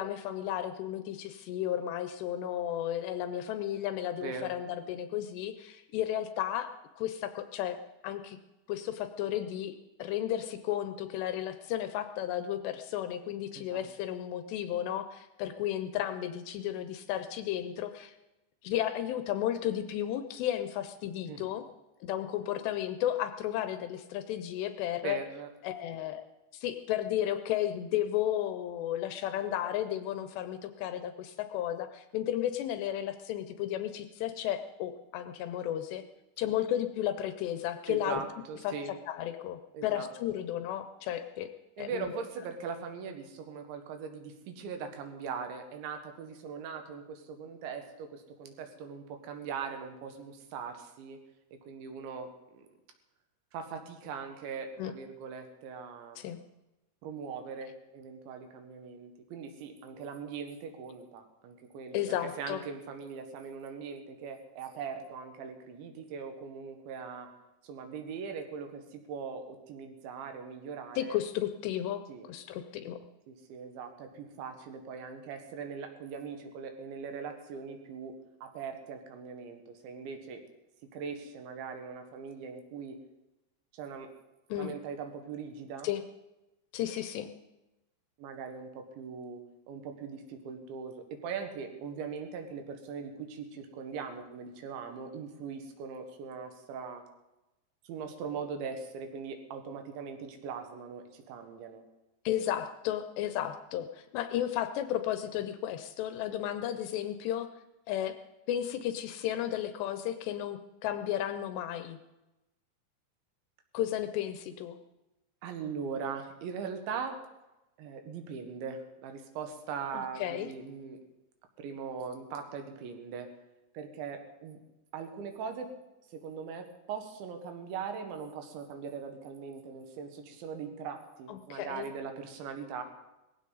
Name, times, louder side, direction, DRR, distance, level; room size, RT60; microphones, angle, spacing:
voice 1, 0.0-7.8 8.0-8.4 8.7-18.1 18.6-21.6 22.0-25.2 25.6-26.2 26.5-36.0 36.4-38.2 38.6-38.7 39.1-41.5 41.8-42.1 54.8-54.9 56.2-56.4 61.9-62.6 71.0-73.0 84.5-84.7 85.8-86.0 86.7-87.3 102.3-107.5 107.9-108.2 108.5-112.0 113.7-114.8 119.9-120.5 131.3-131.9, left 11 dB, 80° left, 9 dB, 2.7 m, -33 dB
voice 2, 4.2-4.5 13.6-13.9 21.3-21.5 25.0-25.5 25.9-26.0 37.9-38.9 39.7-40.1 41.8-51.2 51.5-52.7 53.5-56.3 57.0-67.3 67.6-71.2 72.1-72.3 73.3-80.4 80.9-83.0 83.7-84.1 84.6-85.9 88.2-97.1 97.9-101.8 115.4-117.2 117.8-121.0 121.6-123.3 123.8-124.6 124.9-125.8 126.1-132.8, right 6 dB, 80° right, 6 dB, 3.7 m, -40 dB
19.0 x 16.0 x 4.0 m, 0.97 s
omnidirectional pair, 5.3 m